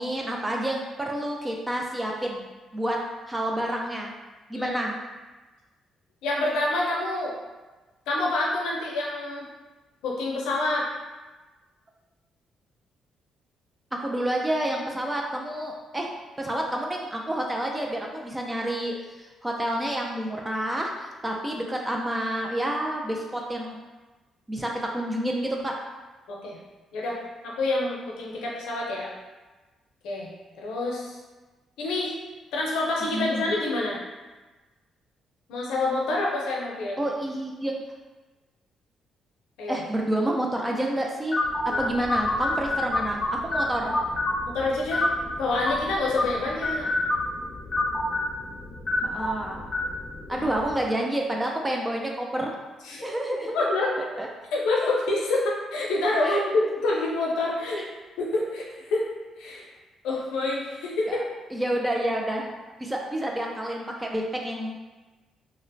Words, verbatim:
Ini apa aja yang perlu kita siapin buat hal barangnya? Gimana? Yang pertama kamu kamu apa aku nanti yang booking pesawat? Aku dulu aja yang pesawat, kamu eh pesawat kamu deh, aku hotel aja biar aku bisa nyari hotelnya yang murah tapi dekat sama ya base spot yang bisa kita kunjungin gitu Kak. Oke, yaudah aku yang booking tiket pesawat ya. Oke, terus ini transportasi kita di sana gimana? Mau sewa motor atau sewa mobil? Oh iya. Eh berdua mah motor aja enggak sih? Apa gimana? Kamu prefer mana? Aku motor. Motor aja deh. Bawaannya kita nggak usah banyak-banyak. Uh, aduh aku nggak janji. Padahal aku pengen bawainnya koper. Mana bisa? Kita pergi motor. Oh my. Ya udah ya udah. Bisa bisa diakalin pakai backpack yang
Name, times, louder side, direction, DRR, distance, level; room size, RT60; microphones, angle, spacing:
voice 1, 0.0-3.0 3.3-4.1 4.5-4.9 14.0-16.1 16.4-23.8 24.5-25.7 33.1-33.6 37.0-37.8 39.7-41.4 41.6-44.0 49.0-49.6 50.3-52.6 53.0-53.7 54.0-54.3 56.2-56.4 57.8-57.9 61.1-61.2 61.5-62.5 62.8-64.8, right 1 dB, 15° right, 0 dB, 0.3 m, -29 dB
voice 2, 4.5-4.8 6.2-7.3 8.1-9.4 10.0-10.8 26.3-26.6 26.9-27.2 27.4-29.1 30.0-30.3 30.6-31.2 31.8-32.1 32.5-34.0 35.5-37.0 39.6-39.8 41.7-42.0 44.4-45.1 45.4-46.9 50.3-50.5 52.8-53.2 53.5-53.9 54.5-57.9 58.2-59.1 59.4-59.7 60.0-61.2, left 2 dB, 90° left, -2 dB, 0.6 m, -27 dB
sound 1, 41.3-50.8, left 1 dB, 45° left, 0.6 m, -29 dB
2.9 x 2.0 x 2.6 m, 1.2 s
cardioid pair, 90°, 0 cm